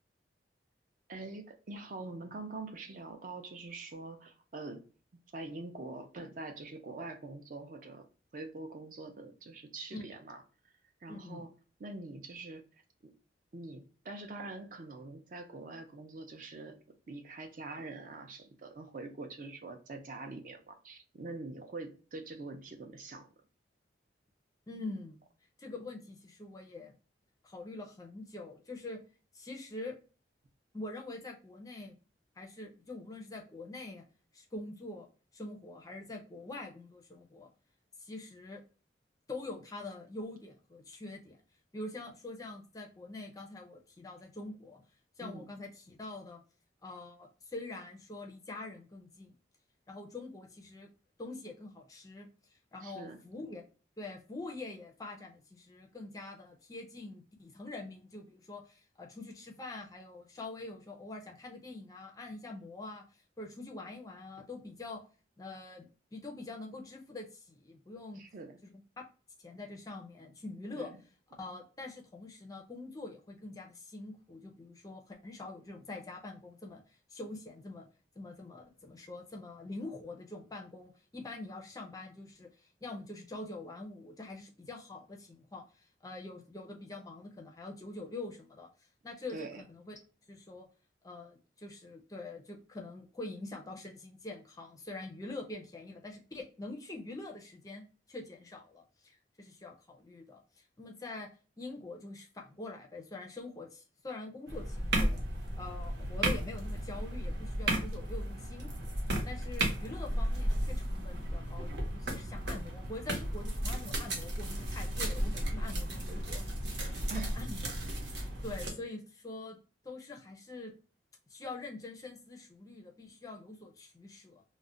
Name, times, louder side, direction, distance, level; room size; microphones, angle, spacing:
voice 1, 1.1-4.8 5.3-8.1 8.3-10.4 11.0-11.5 11.8-12.6 13.0-13.1 13.5-16.8 17.1-23.3 45.2-45.5 52.8-53.2 68.2-68.6 70.8-71.0 89.3-89.7 117.1-117.4, right 3 dB, 45° right, 0.5 m, -44 dB
voice 2, 11.1-11.5 24.7-25.2 25.6-27.0 27.4-29.0 29.3-30.0 30.7-31.9 32.4-34.0 34.3-35.1 35.3-37.5 38.0-38.6 39.3-41.4 41.7-44.8 45.2-46.4 46.8-49.3 49.9-50.9 51.2-52.3 52.7-53.6 54.0-63.0 63.4-65.0 65.4-68.2 68.6-69.1 69.4-70.9 71.4-76.8 77.1-77.9 78.2-88.7 89.0-90.0 90.3-90.7 91.0-101.3 101.6-105.2 105.6-108.8 109.3-117.7 118.4-119.6 119.8-120.7 121.3-124.4, left 2 dB, 20° left, 0.4 m, -45 dB
sound 1, 104.5-118.7, right 1 dB, 80° right, 0.9 m, -34 dB
2.3 x 2.1 x 3.7 m
head